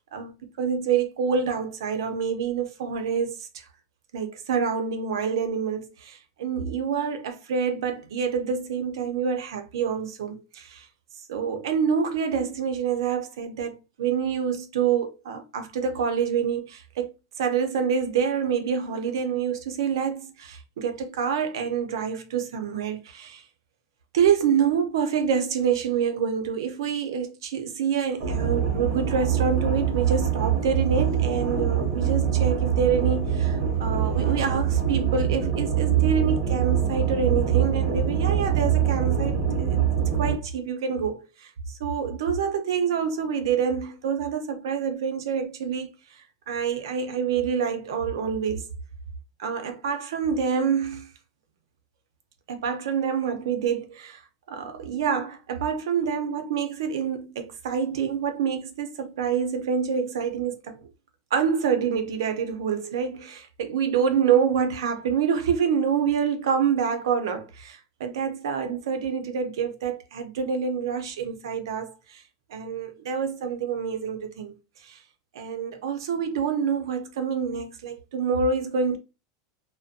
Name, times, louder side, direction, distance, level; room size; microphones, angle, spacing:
voice 1, 0.1-3.6 4.1-10.9 11.3-17.1 17.4-23.4 24.1-39.8 40.2-45.9 46.5-48.7 49.4-51.1 52.5-54.2 54.5-60.9 61.3-72.2 72.5-74.5 74.8-75.0 75.3-79.0, right 6 dB, 80° right, 0.6 m, -27 dB
sound 1, 28.2-40.4, right 8 dB, 35° right, 0.7 m, -24 dB
2.5 x 2.1 x 2.4 m
supercardioid pair, 175°, 2 cm